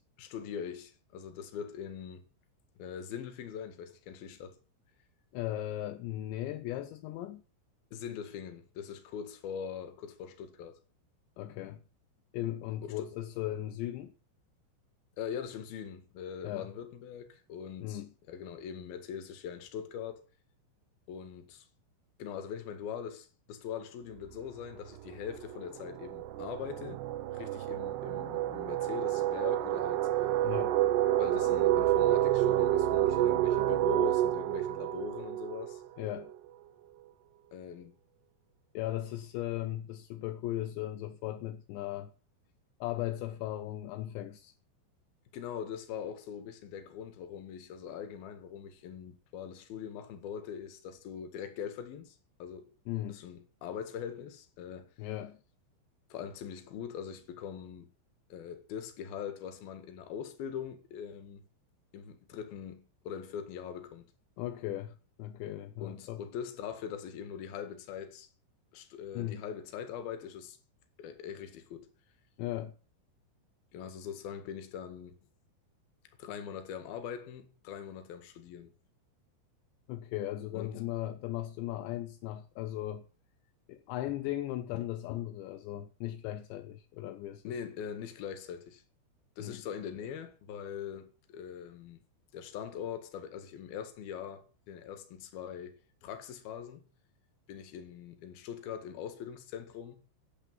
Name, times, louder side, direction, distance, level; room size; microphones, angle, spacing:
voice 1, 0.0-2.2 2.8-4.6 7.9-10.7 12.8-13.0 15.2-18.0 18.3-20.2 21.1-21.6 22.2-27.0 27.3-30.0 31.2-35.8 37.5-37.9 45.3-52.7 53.1-54.9 56.1-57.9 58.3-61.4 61.9-64.0 65.8-68.3 68.7-70.6 71.0-71.9 73.7-75.1 76.2-78.7 80.5-80.7 87.4-88.8 89.4-92.0 92.3-96.8 97.5-100.0, left 8 dB, 60° left, 3.1 m, -42 dB
voice 2, 5.3-7.4 11.4-11.8 12.3-14.1 16.4-16.7 17.8-18.1 30.4-30.8 36.0-36.3 38.7-42.1 42.8-44.5 52.9-53.2 55.0-55.4 64.4-66.2 69.1-69.4 72.4-72.7 79.9-83.0 83.7-87.5 89.4-89.6, left 13 dB, 80° left, 2.7 m, -37 dB
sound 1, 24.2-24.4 24.8-36.3, right 13 dB, 90° right, 2.3 m, -29 dB
11.5 x 9.1 x 7.4 m
omnidirectional pair, 6.0 m